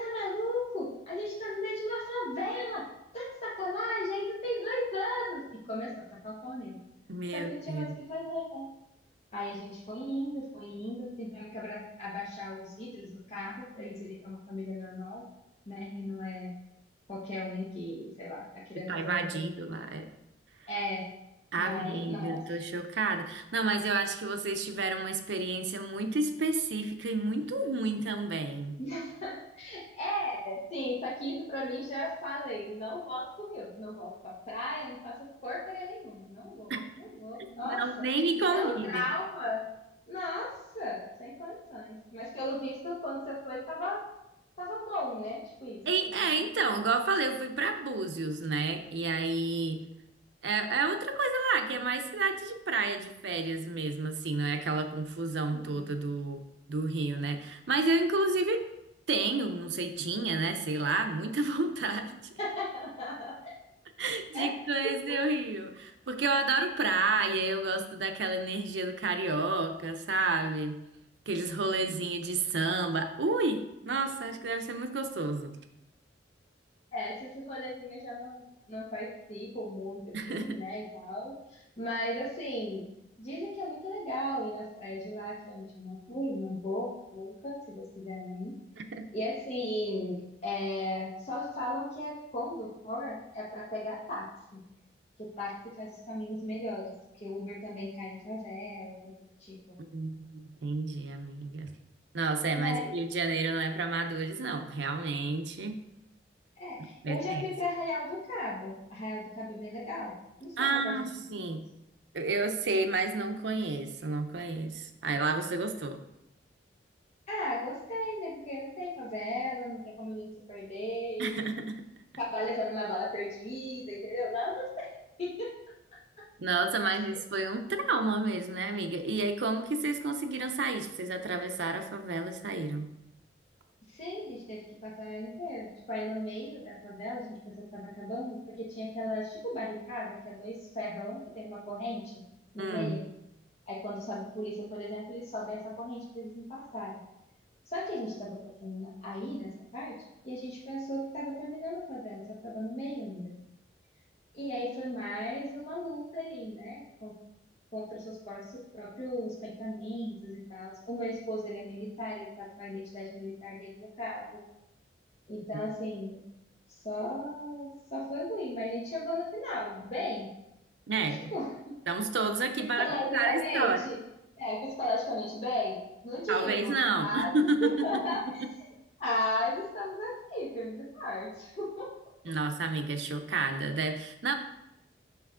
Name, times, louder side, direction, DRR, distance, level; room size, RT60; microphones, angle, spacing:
voice 1, 0.0-2.9 3.1-6.8 7.3-8.7 9.3-15.2 15.7-16.5 17.1-19.5 20.7-21.1 21.6-22.4 28.8-37.9 38.5-39.7 40.1-44.0 44.6-45.8 46.2-46.3 55.5-55.9 62.4-63.6 64.3-64.5 76.9-81.3 81.8-82.9 83.2-88.5 89.1-94.6 95.2-96.9 97.2-98.9 99.5-99.6 102.5-103.0 106.6-110.1 110.4-110.9 111.3-111.6 117.3-121.5 122.2-124.9 125.2-125.6 126.8-126.9 133.9-137.3 137.7-142.1 142.5-143.0 143.7-146.9 147.7-149.9 150.2-153.3 154.3-157.1 157.7-164.4 165.3-166.2 166.8-170.3 170.9-171.0 171.3-171.8 172.6-174.0 174.4-175.8 176.0-178.7 179.0-181.9, left 1 dB, 40° left, -6 dB, 1.1 m, -36 dB
voice 2, 7.1-7.9 18.9-20.1 21.5-28.8 36.7-36.8 37.6-39.0 45.9-49.8 50.4-56.4 56.7-58.6 59.1-62.3 64.0-70.8 71.3-75.6 80.1-80.6 88.8-89.1 99.9-101.7 102.1-105.8 107.0-107.4 110.6-111.6 112.1-116.0 121.2-121.8 126.4-132.9 142.6-143.0 170.9-171.3 171.9-173.8 176.3-177.9 182.2-184.3, right 3 dB, 85° right, 7 dB, 0.6 m, -30 dB
5.9 x 5.7 x 3.7 m, 0.86 s
head